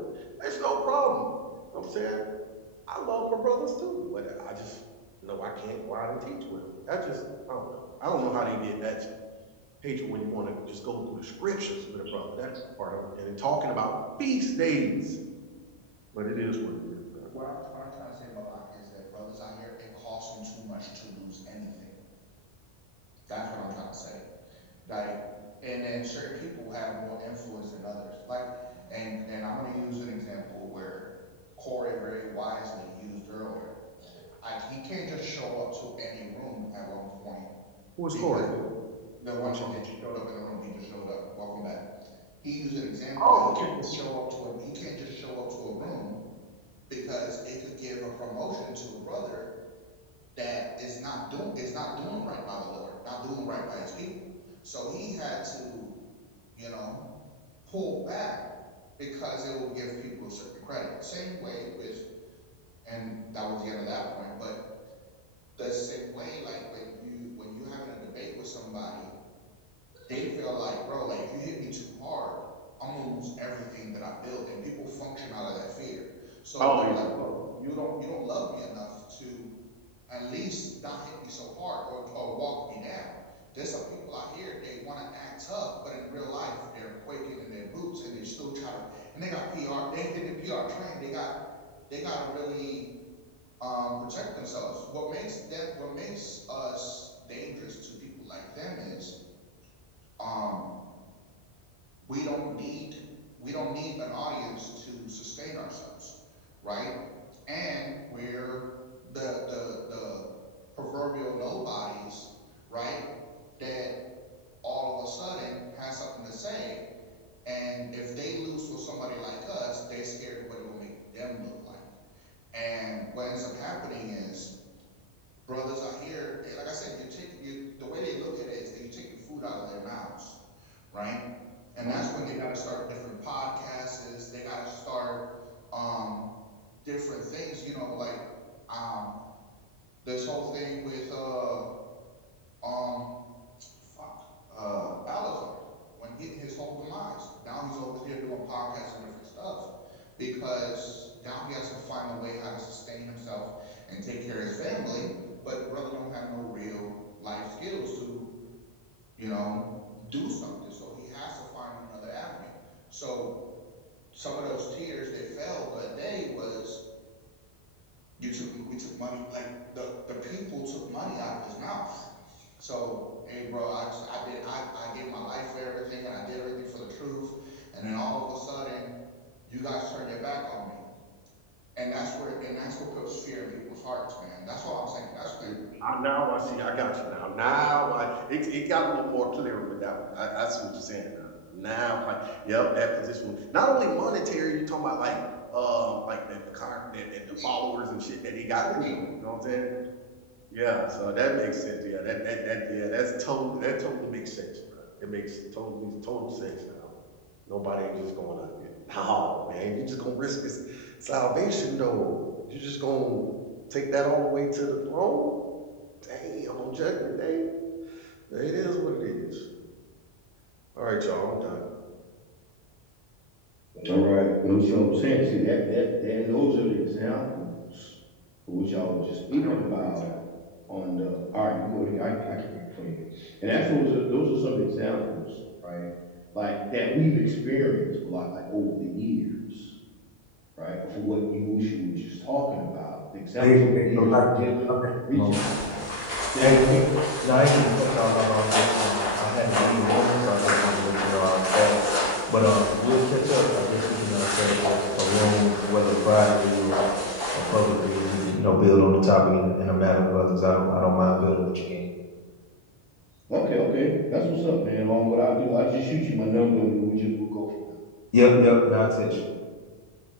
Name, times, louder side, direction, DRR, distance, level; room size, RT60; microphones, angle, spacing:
voice 1, 0.4-1.3 1.7-2.2 2.9-4.8 5.2-7.2 7.5-9.0 9.8-15.2 16.1-17.3 23.4-23.5 38.0-38.5 39.4-39.8 43.2-43.5 76.6-77.0 131.9-132.4 185.4-185.6 185.8-195.2 195.5-198.9 199.2-199.7 200.5-206.9 207.5-213.3 213.7-215.3 216.0-217.5 217.9-219.5 220.7-221.6, right 4 dB, 85° right, 3 dB, 0.9 m, -29 dB
voice 2, 17.3-21.9 23.3-24.2 24.5-31.0 31.6-37.5 38.1-38.7 39.2-42.1 42.4-46.1 46.9-49.5 50.4-54.2 54.6-55.9 56.5-57.0 57.7-58.4 59.0-62.0 62.8-64.5 65.6-69.1 69.9-72.3 72.8-79.5 80.1-83.1 83.5-91.3 91.9-92.9 93.6-99.1 100.2-100.7 102.1-103.0 103.4-106.1 106.6-106.9 107.5-108.6 109.0-110.2 110.7-112.3 112.7-113.0 113.6-113.9 114.6-116.8 117.4-121.8 122.1-124.5 125.5-131.2 131.7-136.2 136.8-138.2 138.7-139.1 140.0-141.7 142.6-143.1 143.9-144.1 144.5-145.6 146.0-155.1 155.4-156.9 157.2-158.2 159.2-159.6 160.0-162.5 162.9-163.3 164.1-166.8 168.2-178.9 179.5-180.8 181.8-185.8 197.3-197.6 198.6-199.1 229.3-230.1 231.1-231.2 265.1-265.4, right 1 dB, 30° right, -6 dB, 1.1 m, -37 dB
voice 3, 223.7-228.0 228.5-230.1 230.7-235.9 236.3-239.2 239.5-239.7 240.6-244.1 244.4-244.8 245.1-245.6 246.3-246.9 263.3-267.5, equal, 5° left, -5 dB, 0.5 m, -26 dB
voice 4, 243.4-244.8 245.1-245.3 246.4-246.8 247.2-251.8 252.0-256.8 257.3-261.8 268.1-269.3, left 2 dB, 65° left, -2 dB, 0.3 m, -22 dB
sound 1, 245.3-258.3, left 1 dB, 40° left, 1.7 m, -28 dB
4.8 x 2.5 x 3.3 m, 1.5 s
omnidirectional pair, 1.2 m